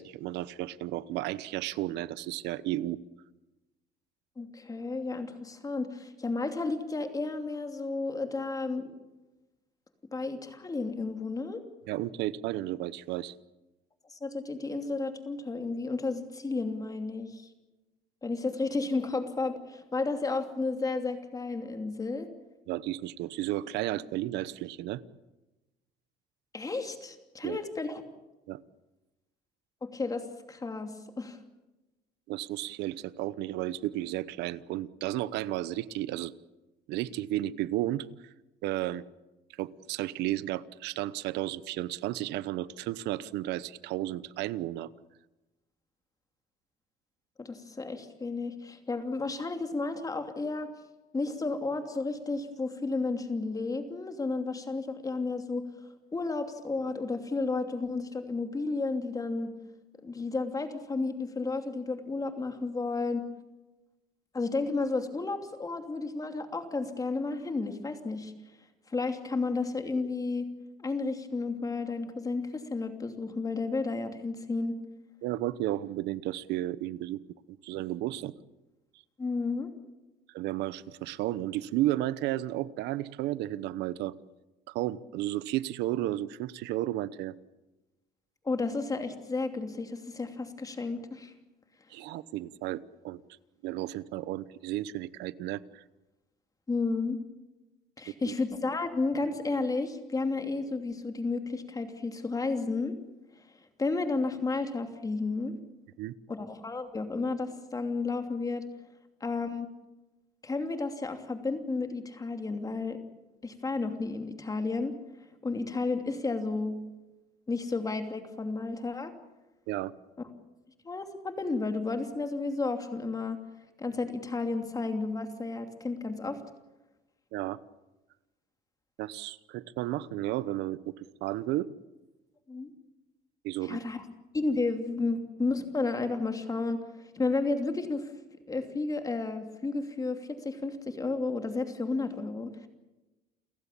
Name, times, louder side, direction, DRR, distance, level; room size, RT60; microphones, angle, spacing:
voice 1, 0.0-3.0 11.9-13.3 22.7-25.0 27.4-27.6 28.5-28.6 32.3-36.3 36.9-38.1 38.6-39.0 39.6-44.9 75.2-77.2 77.6-78.3 80.3-84.1 84.7-87.3 91.9-93.2 93.6-95.8 98.3-98.4 106.0-106.1 119.7-119.9 127.3-127.6 129.0-131.7 133.4-133.8, right 15 dB, 90° right, 18 dB, 0.9 m, -33 dB
voice 2, 4.4-8.9 10.1-11.6 14.1-17.5 18.2-22.3 26.5-28.0 29.8-31.4 47.4-50.7 51.1-55.7 56.1-59.5 60.0-63.2 64.3-68.3 68.9-70.5 70.8-74.8 79.2-79.7 88.4-91.3 96.7-97.2 98.0-102.9 103.8-105.5 106.3-108.6 109.2-109.7 110.4-113.0 113.4-114.9 115.4-116.7 117.5-119.1 120.8-123.4 123.8-126.4 132.5-132.7 133.7-134.0 134.3-136.8 137.1-138.1 138.5-142.7, left 3 dB, 20° left, 6 dB, 2.8 m, -32 dB
29.0 x 15.5 x 8.5 m, 1.1 s
cardioid pair, 125°, 17 cm